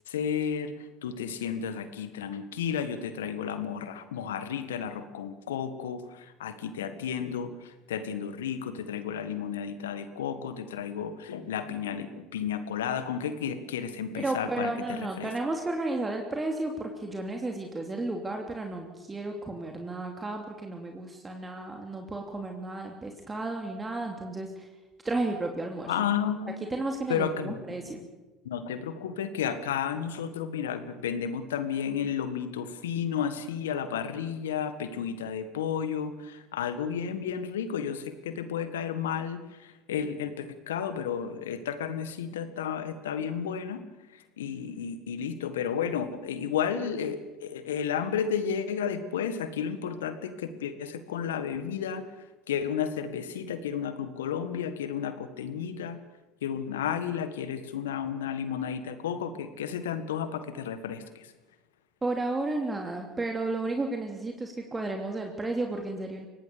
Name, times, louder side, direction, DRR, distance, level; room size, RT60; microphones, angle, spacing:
voice 1, 0.1-0.7 1.0-15.3 25.9-26.6 27.1-27.6 28.5-43.8 44.4-52.0 52.5-56.0 56.4-61.3, left 8 dB, 85° left, 11 dB, 1.7 m, -32 dB
voice 2, 14.1-24.7 25.0-26.1 26.7-28.0 62.0-66.3, right 2 dB, 20° right, 2 dB, 3.0 m, -33 dB
24.0 x 18.5 x 6.9 m, 1.1 s
hypercardioid pair, 70°, 0 cm